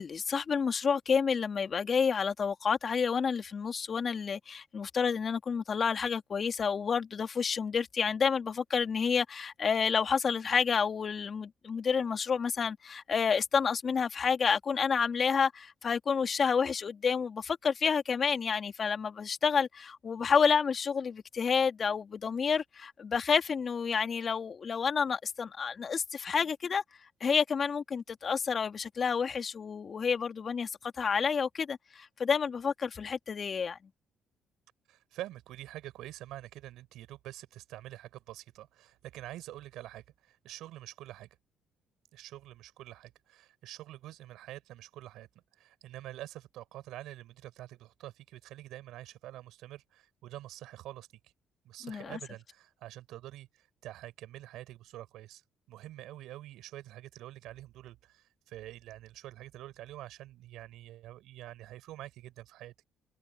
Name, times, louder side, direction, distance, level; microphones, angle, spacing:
voice 1, 0.0-26.8 27.2-33.8 51.8-52.2, left 6 dB, 50° left, 2.3 m, -29 dB
voice 2, 34.9-41.3 42.1-45.3 45.6-51.3 51.6-55.4 55.7-62.7, right 14 dB, 75° right, 5.0 m, -46 dB
hypercardioid pair, 50°, 0 cm